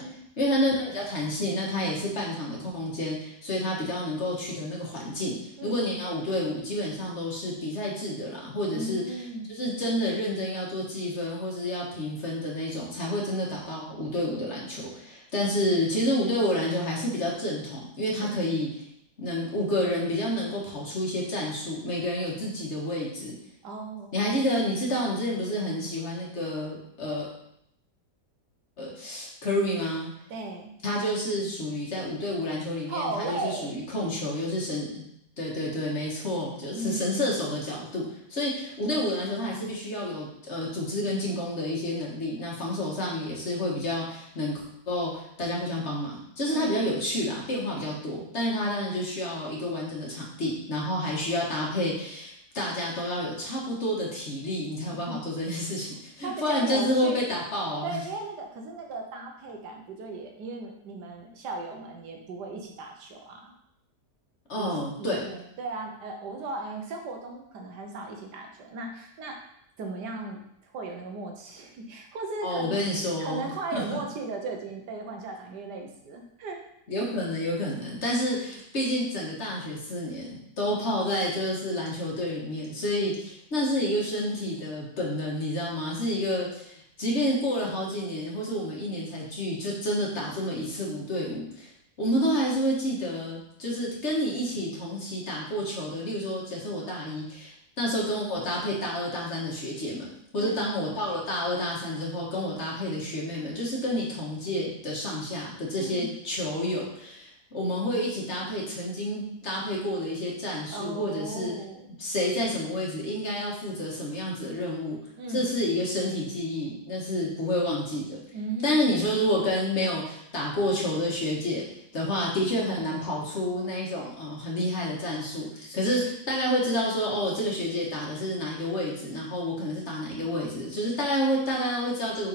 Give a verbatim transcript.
因为它那比较弹性，那它也是半场的空间，所以它比较能够取得那个环境。如果你要五对五，基本上都是比赛制的啦，或者是就是真的认真要做计分或是要评分的那种，才会真的打到五对五的篮球。但是其实五对五篮球还是比较正统，因为它可以能五个人比较能够跑出一些战术，每个人有自己的位置。哦。你还记得？你知道你之前不是很喜欢那个呃呃 Curry 吗？对。他就是属于在五对五篮球里面，他就是属于控球又是神，对对对，没错，就是神射手的角度。所以五对五的篮球，他还是必须要有呃组织跟进攻的一些能力，那防守上也是会比较能够大家互相帮忙，就是它比较有趣啦，变化比较多，但是它当然就需要一个完整的场地，然后还需要搭配大家都要有差不多的体力，你才有办法做这件事情，不然就是会被打爆哦。对，因为那个可是那个搭配感不就也因为你们校友们也不会一起打球啊。哦，对。对啊，呃，我是说，呃，生活中可能很少一起打球，那那怎么样会有那个默契，或是哦，我跟你说，可能后来有默契的就已经被换下场，因为累死了。有可能，有可能，但是毕竟整个大学四年都泡在就是篮球队里面，所以那是一个身体的本能，你知道吗？是一个，即便过了好几年，或是我们一年才聚，就真的打这么一次五对五。我们都还是会记得，就是跟你一起同期打过球的，例如说，假设我大一，那时候跟我搭配大二、大三的学姐们，或是当我到了大二、大三之后，跟我搭配的学妹们，就是跟你同届的上下的这些球友，我们会一起搭配曾经搭配过的一些战术，或者是谁在什么位置，应该要负责什么样子的任务，这是一个身体记忆，那是不会忘记的。但是你说如果跟没有打过球的学姐的话，的确很难跑出那一种嗯很厉害的战术。可是大概会知道说，哦，这个学姐打的是哪一个位置，然后我可能是打哪一个位置，就是大概会大家会知道这个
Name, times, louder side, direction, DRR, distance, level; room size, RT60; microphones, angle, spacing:
voice 1, 0.4-9.0 9.5-18.7 19.2-23.4 24.1-27.3 28.8-30.1 30.8-35.0 35.4-58.0 64.5-65.4 72.4-74.0 76.9-91.7 92.0-100.1 100.3-111.5 112.0-115.0 115.3-118.2 118.6-132.3, left 1 dB, 45° left, -3 dB, 1.8 m, -29 dB
voice 2, 8.7-9.5 18.2-18.3 23.6-24.2 30.3-30.8 32.9-33.7 36.7-37.1 46.5-46.9 54.9-55.2 56.2-57.2 57.8-63.5 64.6-64.7 65.0-69.4 69.8-76.6 100.4-100.5 105.7-106.1 110.7-111.9 115.2-115.6 118.3-118.9, right 2 dB, 80° right, 2 dB, 1.6 m, -36 dB
6.2 x 4.4 x 4.2 m, 0.74 s
omnidirectional pair, 1.8 m